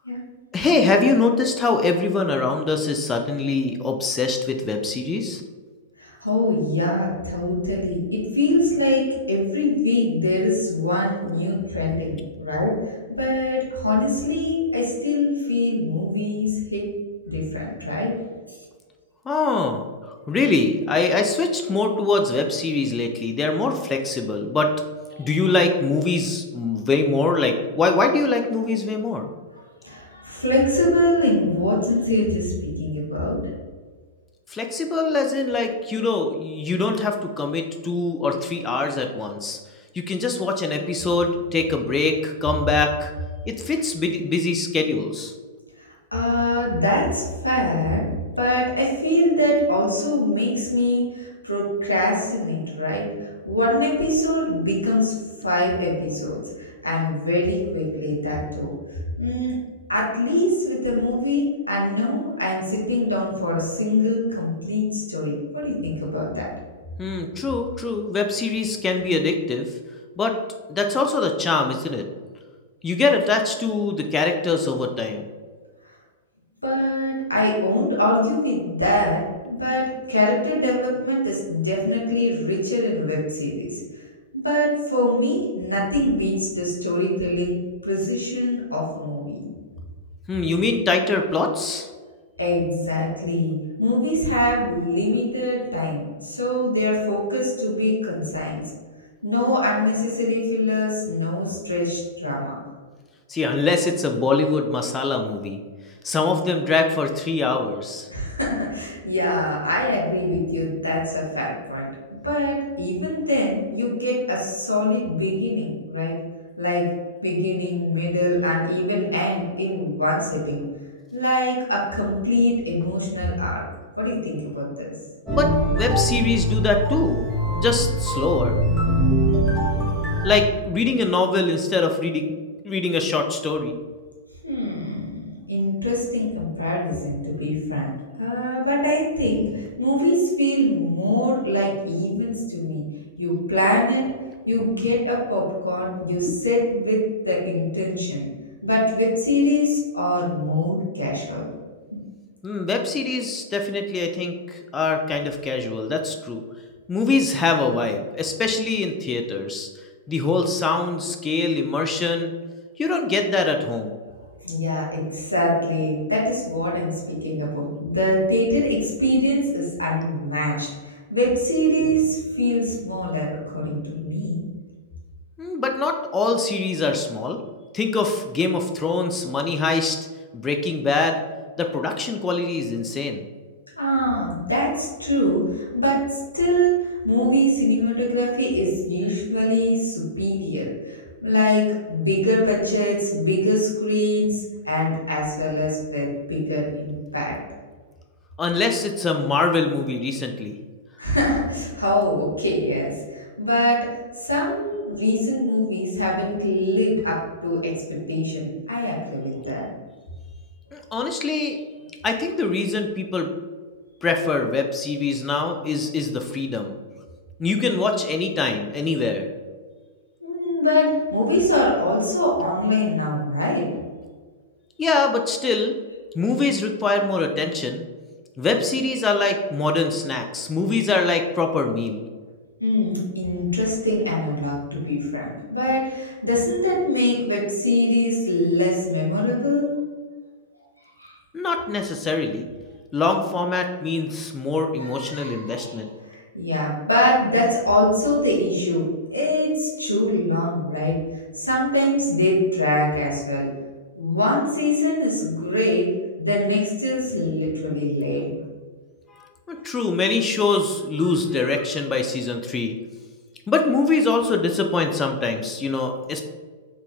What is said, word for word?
Hey, have you noticed how everyone around us is suddenly obsessed with web series? Oh, yeah, totally. It feels like every week there is one new trending, right? But honestly, I still feel movies hit different, right? Oh, really? I, I switched more towards web series lately. They're more flexible. But do you like movies way more? Like, why, why do you like movies way more? Flexible in what sense you're just speaking about? Flexible as in, like, you know, you don't have to commit two or three hours at once. You can just watch an episode, take a break, come back. It fits bu- busy schedules. Uh, that's fair, but I feel that also makes me procrastinate, right? One episode becomes five episodes, and very quickly that too. Mm, at least with a movie, I know I'm sitting down for a single complete story. What do you think about that? Hmm, true, true. Web series can be addictive, but that's also the charm, isn't it? You get attached to the characters over time. But I won't argue with that. But character development is definitely richer in web series. But for me, nothing beats the storytelling precision of movie. Hmm, you mean tighter plots? Exactly. Movies have limited time, so they are focused to be concise. No unnecessary fillers, no stretched drama. See, unless it's a Bollywood masala movie, some of them drag for three hours. Yeah, I agree with you. That's a fair point. But even then, you get a solid beginning, right? Like beginning, middle, and even end in one sitting. Like a complete emotional arc. What do you think about this? But web series do that too, just slower. Like reading a novel instead of reading reading a short story. Hmm, interesting comparison to be frank. Uh, but I think movies feel more like events to me. You plan it, you get a popcorn, you sit with the intention. But web series are more casual. Hmm, web series definitely, I think, are kind of casual. That's true. Movies have a vibe, especially in theaters. The whole sound, scale, immersion, you don't get that at home. Yeah, exactly. That is what I'm speaking about. The theater experience is unmatched. Web series feel smaller according to me. Hmm, but not all series are small. Think of Game of Thrones, Money Heist, Breaking Bad. The production quality is insane. Ah, that's true, but still, movie cinematography is usually superior. Like bigger budgets, bigger screens, and as well as with bigger impact. Unless it's a Marvel movie recently. Oh, okay, yes. But some recent movies haven't lived up to expectation. I agree with that. Honestly, I think the reason people prefer web series now is is the freedom. You can watch anytime, anywhere. Mm, but movies are also online now, right? Yeah, but still, movies require more attention. Web series are like modern snacks. Movies are like proper meal. Hmm, interesting analog to be frank. But doesn't that make web series less memorable? Not necessarily. Long format means more emotional investment. Yeah, but that's also the issue. It's too long, right? Sometimes they drag as well. One season is great, the next is literally lame. True, many shows lose direction by season three. But movies also disappoint sometimes, you know, es-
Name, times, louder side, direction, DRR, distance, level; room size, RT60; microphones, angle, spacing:
voice 1, 0.5-5.4 19.3-19.8 20.3-24.7 25.2-29.3 34.5-39.6 39.9-43.1 43.5-45.3 67.0-69.7 70.2-70.4 70.7-72.0 72.8-75.3 90.3-91.9 103.3-105.6 106.0-108.1 125.3-127.3 127.6-128.6 130.2-132.2 132.6-133.8 146.3-146.4 152.4-156.4 156.9-159.7 160.1-162.3 162.8-163.9 175.4-177.4 177.7-180.0 180.3-181.2 181.6-183.2 198.4-200.5 210.7-211.6 212.0-213.3 214.0-216.8 217.4-219.3 224.8-225.7 226.1-227.8 228.4-232.1 241.3-242.5 242.9-245.9 259.1-262.8 263.5-266.2, left 3 dB, 15° left, 3 dB, 0.4 m, -23 dB
voice 2, 6.0-16.8 17.3-18.1 25.1-25.3 29.8-33.4 46.1-48.1 48.4-58.7 59.2-59.6 59.9-66.5 76.6-83.7 84.3-89.5 92.4-98.6 99.2-102.6 108.1-111.9 112.2-116.1 116.6-116.9 117.2-120.6 121.1-123.7 124.0-124.9 134.4-137.9 138.2-142.8 143.2-144.1 144.4-148.3 148.6-151.5 151.9-152.0 164.4-174.4 183.8-197.4 201.0-209.7 220.2-223.7 232.6-239.7 241.0-241.2 244.8-245.8 246.1-253.5 253.9-255.9 256.2-258.4, left 1 dB, 85° left, -2 dB, 1.0 m, -23 dB
sound 1, 125.3-130.4, equal, 5° right, 1.1 m, -22 dB
4.0 x 3.6 x 2.6 m, 1.4 s
figure-of-eight pair, 100°, 0 cm